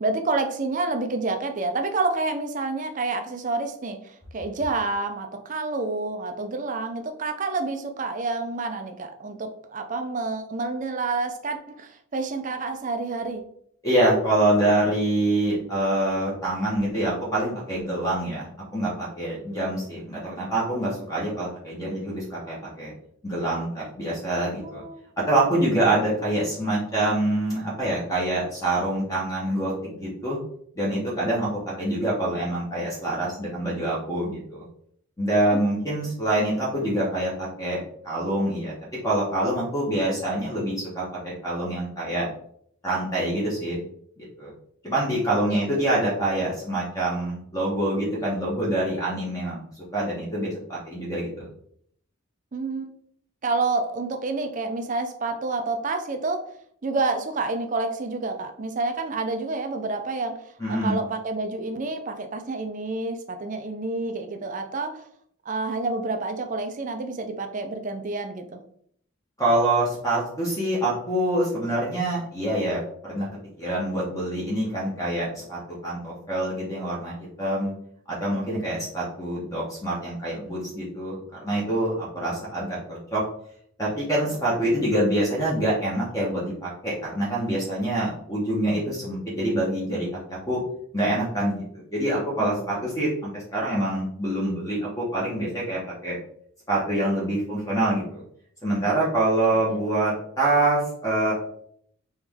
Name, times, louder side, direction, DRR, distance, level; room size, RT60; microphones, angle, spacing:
voice 1, 0.0-13.4 24.6-25.1 35.5-35.7 45.5-45.6 52.5-52.9 53.4-56.5 56.8-65.1 65.5-68.6 92.4-92.9 99.1-99.3 99.7-99.8, right 3 dB, 35° right, 6 dB, 0.4 m, -29 dB
voice 2, 13.8-22.9 23.2-24.8 25.3-30.4 30.7-34.6 35.2-38.7 39.0-41.0 41.4-42.3 42.8-43.8 44.2-44.5 44.8-49.6 49.9-51.5 60.6-61.0 69.4-73.3 73.6-77.7 78.1-83.2 83.8-90.6 90.9-96.2 96.7-98.2 98.6-101.3, right 1 dB, 15° left, -5 dB, 0.9 m, -25 dB
3.3 x 3.1 x 3.5 m, 0.66 s
head